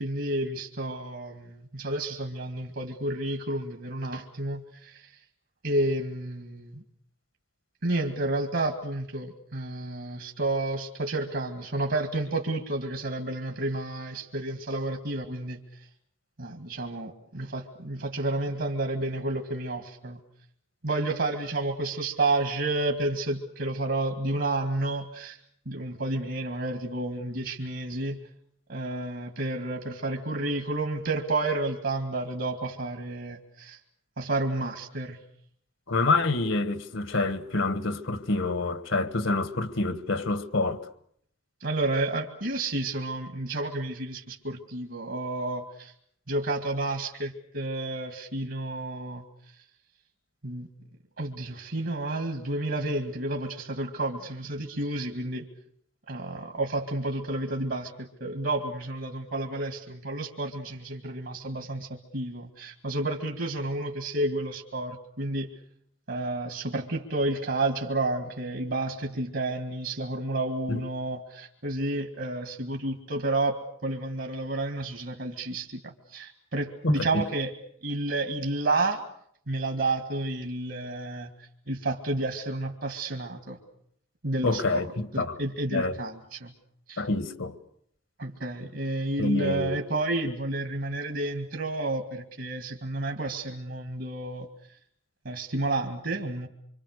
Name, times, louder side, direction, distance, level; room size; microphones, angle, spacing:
voice 1, 0.0-5.1 5.6-6.8 7.8-15.6 16.4-20.2 20.8-25.4 25.7-28.2 28.7-33.8 34.2-35.2 41.6-45.9 46.3-49.2 50.4-50.7 51.2-55.5 56.1-65.5 66.1-77.5 77.8-79.0 79.5-81.3 81.7-83.6 84.2-86.5 86.9-87.1 88.2-94.5 95.2-96.5, right 2 dB, 70° right, 2.0 m, -31 dB
voice 2, 35.9-40.8 70.7-70.8 76.8-77.2 84.4-85.4 85.7-86.0 87.0-87.5 89.2-89.8, left 3 dB, 85° left, 1.5 m, -27 dB
26.0 x 25.5 x 6.6 m
head